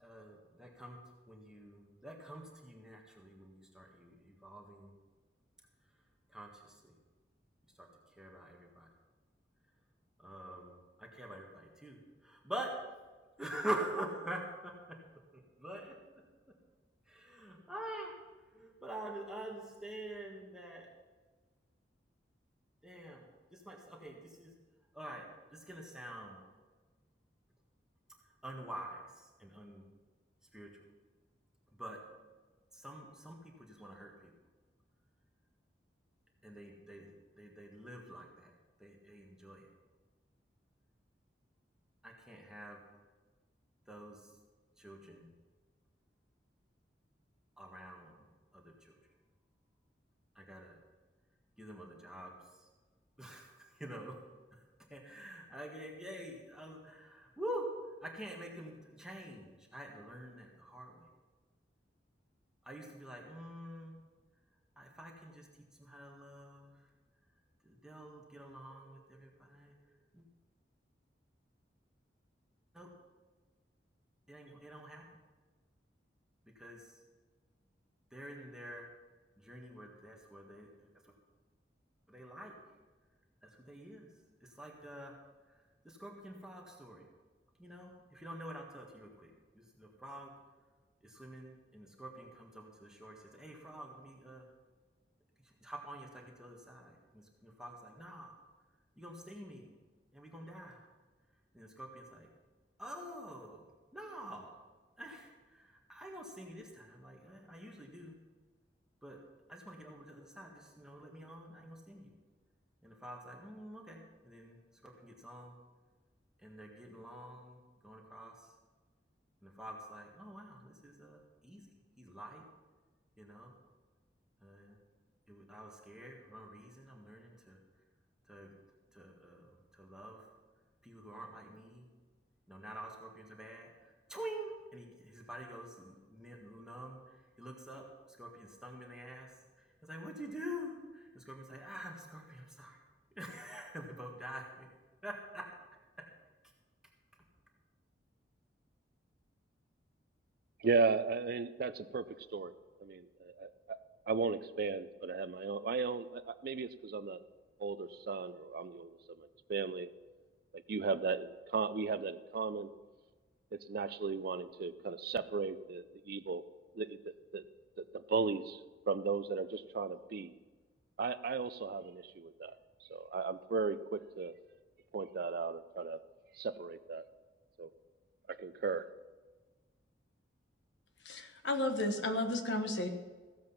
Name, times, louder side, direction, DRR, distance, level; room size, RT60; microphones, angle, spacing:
voice 1, 0.0-1.0 1.3-4.9 6.3-6.9 7.8-8.9 10.2-12.9 13.4-15.0 15.3-16.0 17.1-18.2 18.5-20.9 22.8-24.5 24.9-26.4 28.4-29.8 30.5-30.7 31.7-32.0 32.7-34.3 36.4-38.5 38.8-39.7 42.0-42.8 43.9-44.3 44.8-45.3 47.6-48.3 48.5-49.0 50.3-50.8 51.6-52.7 53.2-54.2 54.5-54.6 54.9-57.7 58.0-61.1 62.6-63.9 64.8-65.5 65.8-66.8 67.6-70.2 72.7-72.9 74.3-75.0 76.4-77.0 78.1-78.9 79.4-80.7 81.0-81.1 82.1-82.5 83.4-84.1 84.4-85.2 85.5-85.6 85.8-87.1 87.6-90.3 91.0-94.5 95.4-98.4 99.0-99.6 100.1-100.9 101.5-102.3 102.8-104.6 105.0-108.1 109.0-109.2 109.5-112.1 112.8-114.6 114.8-115.5 116.4-118.5 119.4-122.4 123.2-123.5 124.4-124.8 125.3-127.6 128.3-128.5 128.9-130.3 130.8-131.9 132.5-139.3 139.6-142.8 143.1-144.7 145.0-145.5 146.0-146.1, right 1 dB, 5° right, -1 dB, 1.7 m, -47 dB
voice 2, 150.6-152.5 152.8-153.8 154.1-157.2 157.6-159.9 160.5-162.7 163.5-166.4 166.7-167.0 167.3-167.4 167.8-168.6 168.9-170.3 171.0-172.6 172.9-174.3 174.9-176.0 176.4-177.0 177.6-177.7 178.3-178.9, right 4 dB, 60° right, 14 dB, 0.5 m, -36 dB
voice 3, 181.0-182.9, left 1 dB, 85° left, 7 dB, 1.3 m, -33 dB
15.5 x 7.8 x 5.7 m, 1.3 s
head